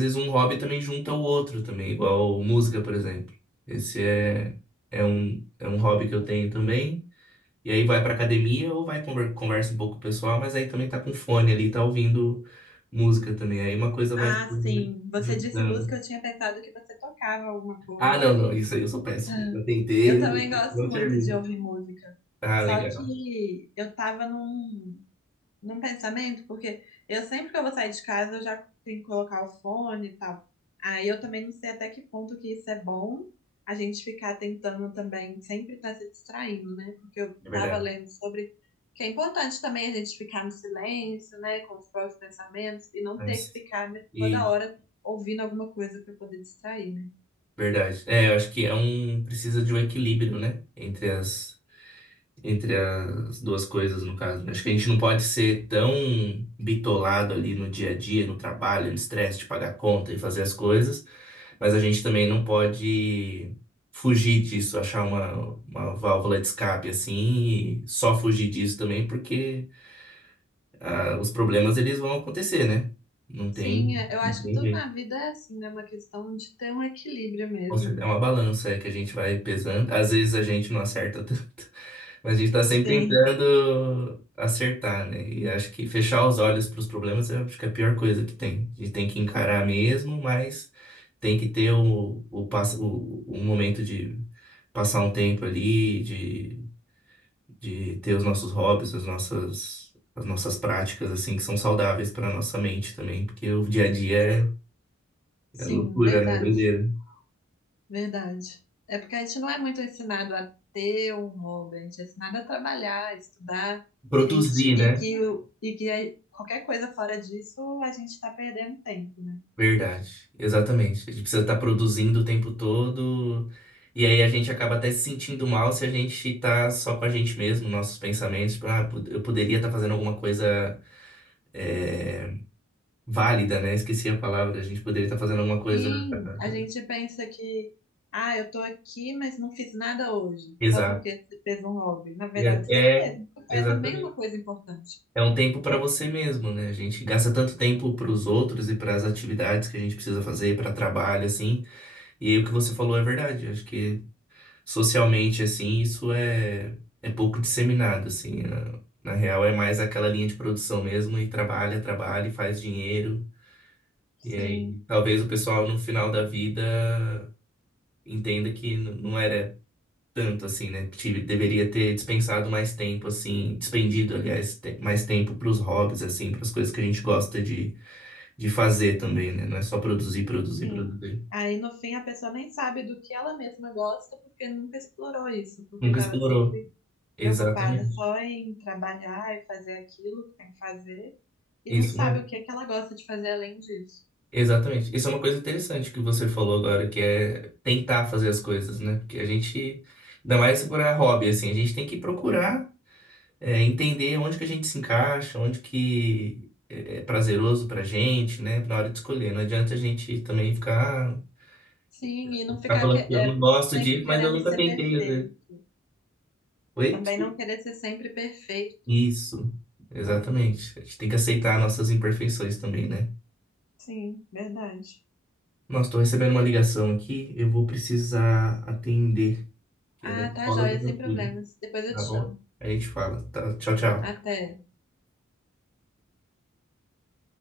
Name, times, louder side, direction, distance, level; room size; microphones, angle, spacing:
voice 1, 0.0-3.3 3.7-4.5 4.9-7.0 7.6-14.8 15.2-15.9 18.0-20.4 20.7-21.4 22.4-23.0 37.4-37.8 43.2-43.4 44.1-44.4 47.6-51.5 51.8-52.1 52.4-63.6 63.9-70.2 70.8-72.9 73.3-74.7 77.7-96.7 97.6-99.9 100.2-104.5 105.6-107.0 114.1-115.0 119.6-123.6 123.9-131.2 131.5-132.4 133.1-136.0 136.4-136.6 140.6-141.0 142.4-143.1 143.5-144.0 145.1-154.0 154.3-158.8 159.0-163.2 164.2-167.3 168.1-169.5 170.2-181.2 185.8-186.5 187.2-187.9 191.7-192.2 194.3-202.7 203.0-206.4 206.7-211.2 212.7-215.2 216.8-217.0 218.9-219.6 219.9-223.1 225.7-229.4 230.0-231.3 231.9-232.3 232.6-234.1, equal, ahead, 0.8 m, -25 dB
voice 2, 14.2-16.7 17.0-18.2 19.3-19.6 20.1-22.1 22.7-25.0 25.6-30.4 30.8-33.3 33.7-38.5 39.0-44.7 45.0-47.2 73.6-78.1 82.8-83.2 105.6-106.6 107.9-108.6 108.9-113.8 114.3-119.4 135.7-137.7 138.1-141.2 141.5-142.7 143.0-143.2 143.5-145.0 164.4-164.8 180.6-181.0 181.3-184.0 184.4-186.2 186.5-186.6 187.2-191.1 191.6-194.0 212.0-213.3 213.7-215.6 216.9-218.7 223.9-225.0 230.0-232.4 234.0-234.6, left 4 dB, 85° left, 0.6 m, -32 dB
3.1 x 2.1 x 2.8 m
head